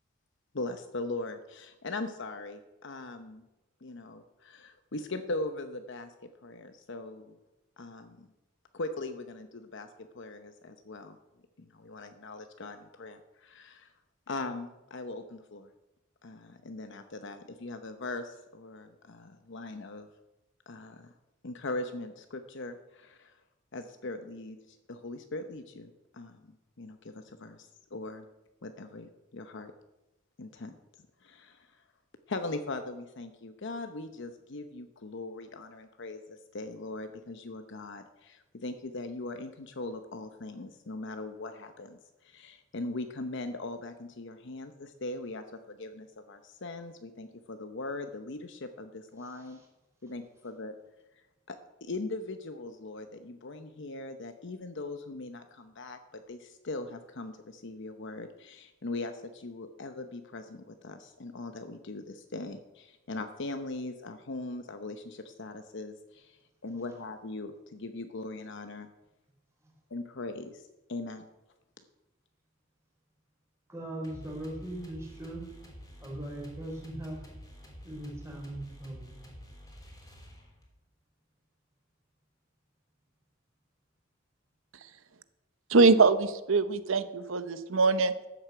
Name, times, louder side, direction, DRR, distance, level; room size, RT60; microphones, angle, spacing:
voice 1, 0.5-3.4 3.8-6.1 6.4-7.4 7.8-8.3 8.7-9.9 10.1-11.2 11.6-13.9 14.3-15.7 16.2-20.1 20.7-21.1 21.4-23.4 23.7-26.4 26.8-28.3 28.6-29.7 30.4-30.8 31.2-31.8 32.3-49.6 50.0-50.7 51.5-68.9 69.9-71.3, left 2 dB, 60° left, 8 dB, 0.8 m, -40 dB
voice 2, 73.7-75.4 76.0-77.2 77.8-79.2, right 1 dB, 15° right, -1 dB, 3.9 m, -39 dB
sound 1, 74.0-80.8, equal, 20° left, 3.1 m, -49 dB
voice 3, 85.7-88.1, right 4 dB, 75° right, 12 dB, 0.9 m, -23 dB
12.5 x 7.9 x 7.8 m, 1.0 s
head